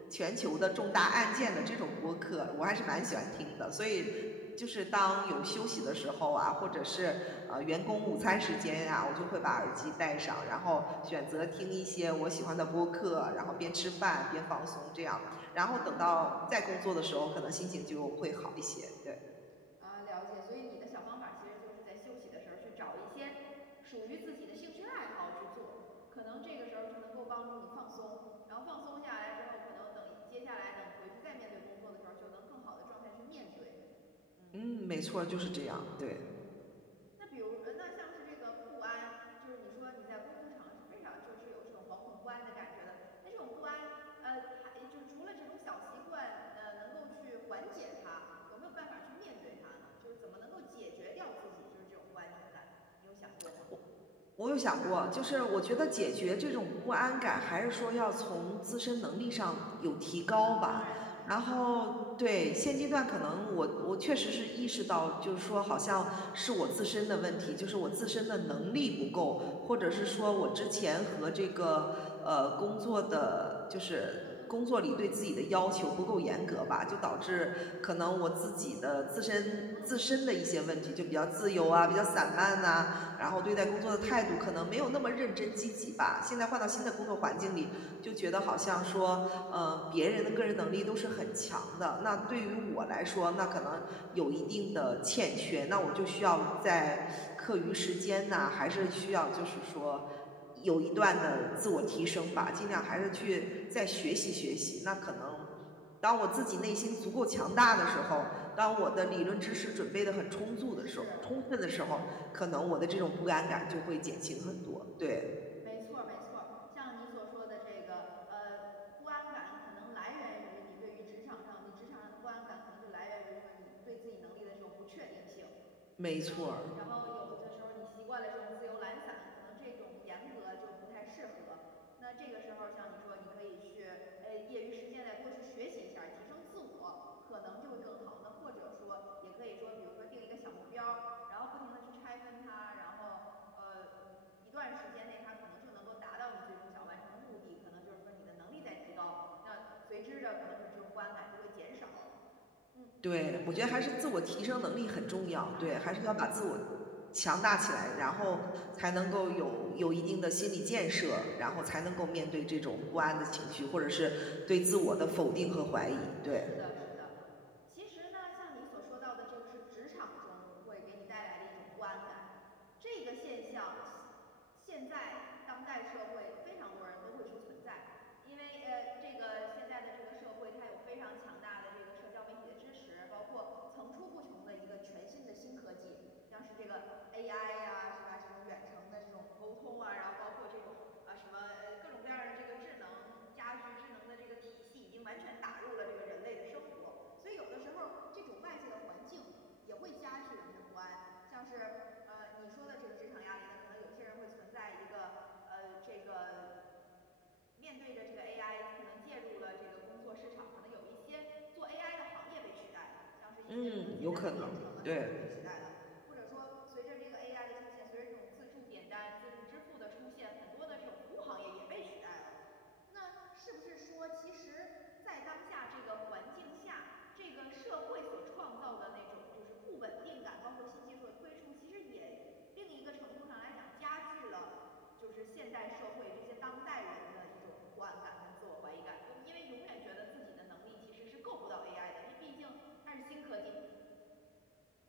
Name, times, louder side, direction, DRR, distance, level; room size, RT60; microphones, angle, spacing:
voice 1, 0.1-4.2 4.6-19.2 34.5-36.1 54.4-60.8 61.3-74.2 74.5-79.6 79.9-100.2 100.6-103.4 103.7-105.5 106.0-115.3 126.0-126.6 153.0-156.6 157.1-166.4 213.5-214.5 214.8-215.1, equal, 5° right, 1 dB, 2.2 m, -35 dB
voice 2, 1.4-2.4 9.6-9.9 15.7-16.3 19.8-23.4 23.8-25.7 26.1-28.2 28.5-33.7 34.4-34.6 36.0-36.5 37.2-39.2 39.4-43.0 43.2-43.9 44.2-52.6 53.0-53.8 60.7-61.3 69.7-70.5 74.2-74.5 77.0-77.4 79.7-79.9 86.3-86.8 91.9-92.4 102.4-103.3 110.7-111.3 115.6-125.5 126.2-131.6 132.0-143.2 143.5-149.2 149.4-152.1 152.7-152.9 153.4-153.6 153.9-154.1 155.5-156.0 158.0-158.5 162.7-163.2 166.3-167.2 167.7-172.3 172.8-174.0 174.6-177.8 178.2-186.0 186.3-186.9 187.1-196.9 197.2-199.3 199.6-201.0 201.3-201.8 202.1-205.1 205.5-206.5 207.6-211.2 211.5-215.7 216.1-222.3 222.9-224.7 225.0-226.9 227.1-232.2 232.5-234.5 235.0-242.6 242.9-243.5, right 1 dB, 65° right, 0 dB, 3.1 m, -48 dB
26.0 x 16.5 x 9.4 m, 2.7 s
head